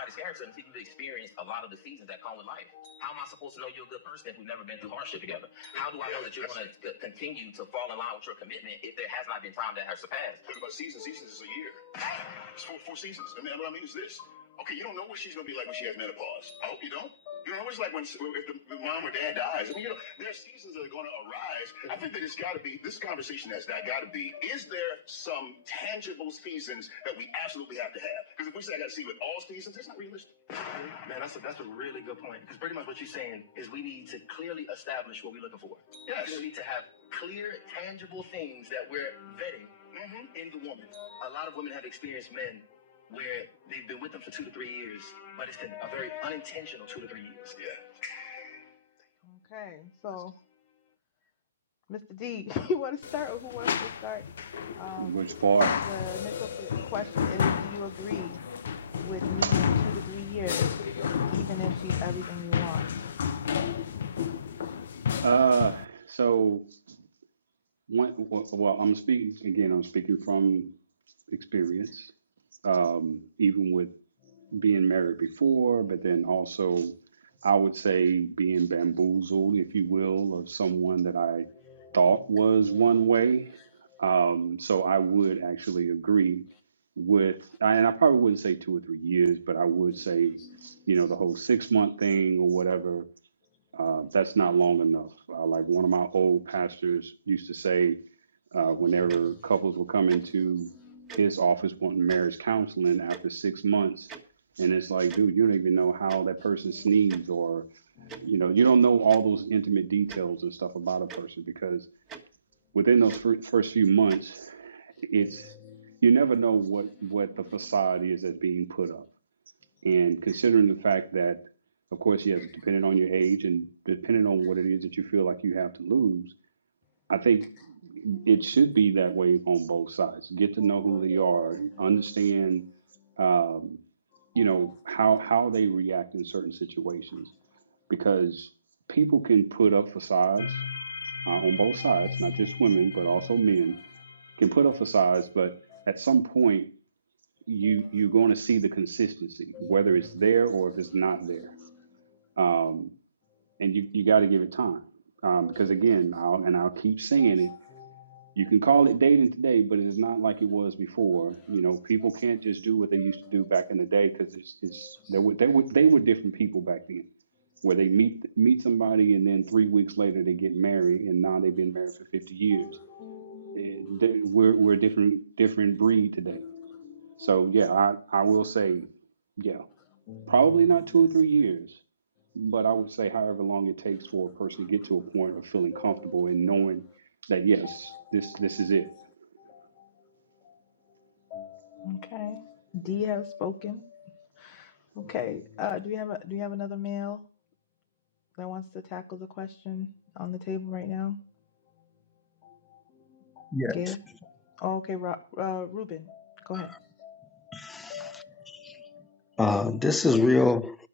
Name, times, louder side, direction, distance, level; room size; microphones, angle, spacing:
voice 1, 0.0-48.8 49.2-50.4 51.9-55.3 55.8-58.4 59.0-60.8 61.3-63.0 74.3-74.7 81.4-82.8 83.6-84.0 89.8-91.3 98.7-99.5 100.2-101.2 106.4-106.9 108.0-108.5 114.9-116.0 117.0-117.8 120.3-120.4 122.4-122.5 128.1-128.3 130.6-132.0 132.4-132.5 134.3-135.1 141.8-142.5 143.7-143.8 144.7-144.9 145.7-145.8 147.6-147.9 149.5-150.2 150.8-152.2 155.3-156.0 157.2-158.5 161.0-161.7 162.0-162.1 162.9-163.5 164.7-165.2 172.5-174.1 174.5-174.6 176.3-177.6 178.2-178.5 180.1-181.1 183.9-185.0 185.7-186.6 187.6-188.9 189.4-190.2 190.4-190.6 190.9-194.1 194.4-194.6 195.0-197.2 198.4-199.9 200.1-201.2 202.4-209.4, left 8 dB, 25° left, 0.8 m, -39 dB
sound 1, 53.0-65.8, left 7 dB, 55° left, 0.8 m, -31 dB
voice 2, 55.0-55.8 59.4-59.6 65.2-66.6 67.9-70.7 71.3-72.1 72.6-73.9 74.5-76.9 77.4-81.5 81.9-83.5 84.0-86.4 87.0-93.0 93.7-98.0 98.5-100.7 101.1-104.1 104.6-107.6 108.2-111.8 112.7-115.5 116.0-119.0 119.8-121.4 122.0-126.2 127.1-132.6 133.2-133.8 134.3-137.3 137.9-138.5 138.9-140.6 141.3-143.8 144.4-145.5 145.9-146.7 147.5-151.5 152.4-152.9 153.6-154.8 155.2-157.5 158.4-167.0 167.6-172.7 173.5-176.4 177.2-178.9 179.4-179.6 180.3-181.7 182.3-186.8 187.2-188.9, right 6 dB, 70° right, 1.3 m, -24 dB
Tick-tock, 99.1-99.2 100.1-100.2 101.1-101.2 102.1-102.2 103.1-103.2 104.1-104.2 105.1-105.3 106.1-106.2 107.1-107.2 108.1-108.2 109.1-109.2 110.1-110.2 111.1-111.2 112.1-112.2 113.1-113.3 114.1-114.2, right 6 dB, 15° right, 1.5 m, -42 dB
sound 2, 140.4-145.2, left 6 dB, 85° left, 1.4 m, -37 dB
voice 3, 207.5-207.9 208.6-208.7 209.4-210.8, left 3 dB, 5° left, 0.5 m, -24 dB
12.0 x 6.3 x 8.1 m
hypercardioid pair, 160°, 0 cm